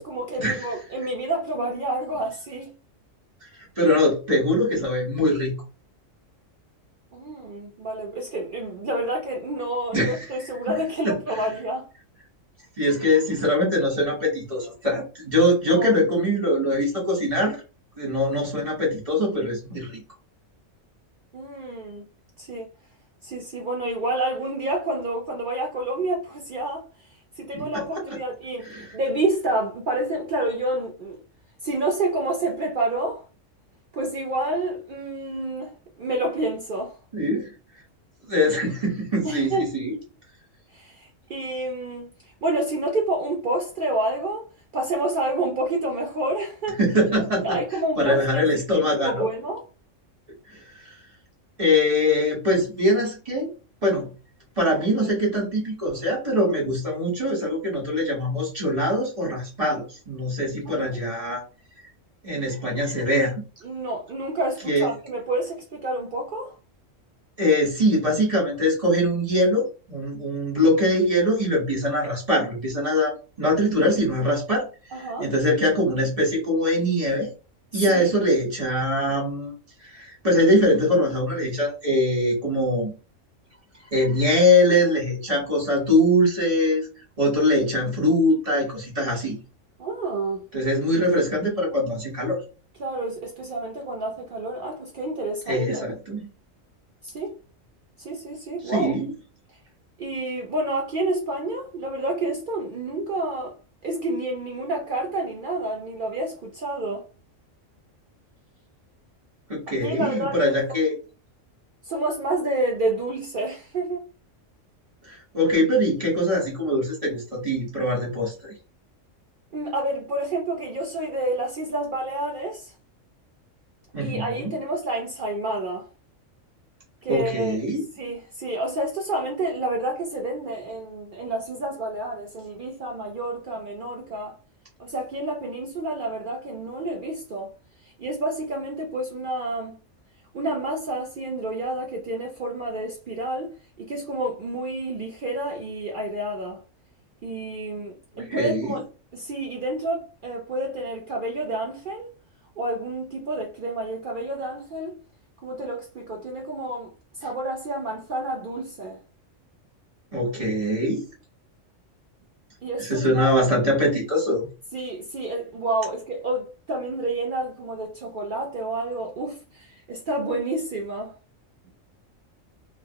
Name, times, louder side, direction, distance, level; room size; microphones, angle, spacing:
voice 1, 0.0-2.7 7.1-11.9 15.7-16.0 21.3-22.0 22.4-22.7 23.2-26.8 27.4-31.2 31.6-33.2 33.9-35.7 36.0-37.0 39.2-39.7 40.7-42.1 42.4-44.5 44.7-46.8 47.4-48.5 48.7-49.6 60.7-60.9 63.6-66.5 74.9-75.3 77.7-78.1 89.8-90.4 92.8-95.9 97.0-97.3 98.0-98.9 100.0-103.5 103.8-107.0 109.8-110.5 111.8-114.1 119.5-122.7 124.0-125.9 127.0-127.6 128.0-134.3 134.8-137.5 138.0-139.8 140.3-143.5 143.8-146.6 147.2-148.8 149.1-152.1 152.6-154.9 155.4-156.9 157.2-159.0 162.6-163.4 164.7-171.1, right 2 dB, 65° right, 0.5 m, -29 dB
voice 2, 3.8-5.5 9.9-10.2 10.7-10.8 11.0-11.5 12.8-17.6 18.0-20.0 27.5-27.6 28.1-28.2 28.7-28.9 37.1-37.5 38.3-40.0 46.8-47.6 48.0-49.3 51.6-53.5 53.8-54.1 54.6-61.4 62.2-63.3 64.6-64.9 67.4-74.7 74.9-77.3 77.7-79.5 79.8-82.9 83.9-86.9 87.2-89.4 90.5-92.4 95.5-96.3 98.6-99.1 109.5-110.9 115.0-118.5 123.9-124.5 127.1-127.8 148.3-148.7 160.1-161.0 162.8-164.5, left 1 dB, 30° right, 0.9 m, -22 dB
2.2 x 2.1 x 2.7 m
omnidirectional pair, 1.4 m